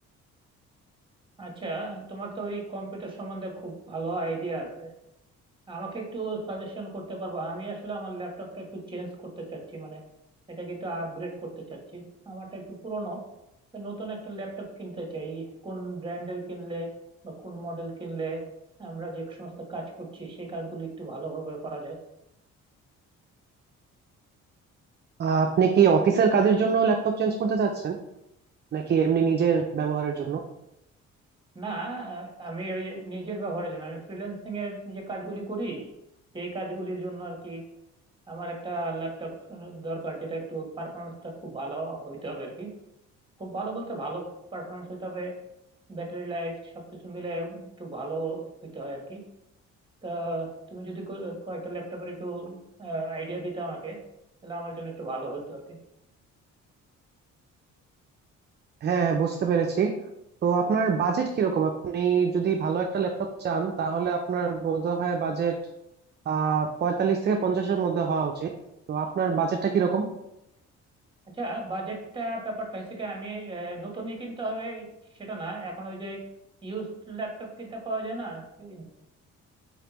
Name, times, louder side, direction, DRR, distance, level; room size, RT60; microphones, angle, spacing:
voice 1, 1.4-4.9 5.7-9.1 9.4-10.0 10.5-13.2 13.7-16.9 17.2-18.4 18.8-22.0 31.5-35.9 36.3-37.6 38.3-42.7 43.4-44.3 44.5-45.3 45.9-46.7 47.0-48.5 48.7-49.2 50.0-54.0 54.4-55.8 71.3-74.9 75.1-76.2 76.6-78.8, right 2 dB, 15° right, 0 dB, 1.2 m, -35 dB
voice 2, 25.2-28.0 28.7-30.4 58.8-59.9 60.4-63.1 63.4-65.5 66.3-68.5 68.9-70.1, right 6 dB, 35° right, 3 dB, 0.4 m, -24 dB
4.0 x 3.3 x 2.9 m, 0.86 s
cardioid pair, 90°, 30 cm